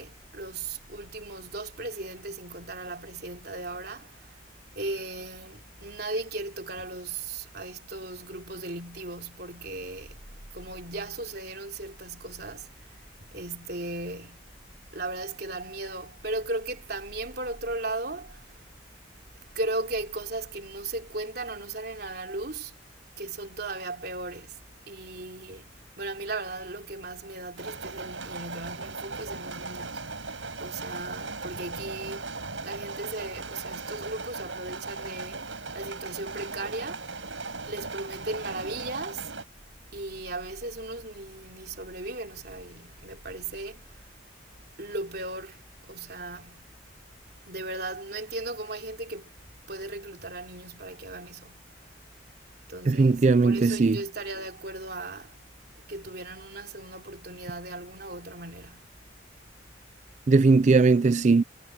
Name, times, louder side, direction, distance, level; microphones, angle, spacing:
voice 1, 0.0-4.4 4.8-10.3 10.5-12.9 13.3-14.5 14.9-18.5 19.6-22.7 23.2-30.3 30.6-32.3 32.6-37.2 37.6-39.3 39.9-44.0 44.8-46.8 47.5-49.3 49.7-51.7 52.7-55.4 55.9-59.0, right 2 dB, 50° right, 3.6 m, -37 dB
sound 1, 27.6-39.4, right 3 dB, 80° right, 5.5 m, -38 dB
voice 2, 52.9-54.0 60.3-61.4, right 3 dB, 35° right, 0.4 m, -19 dB
head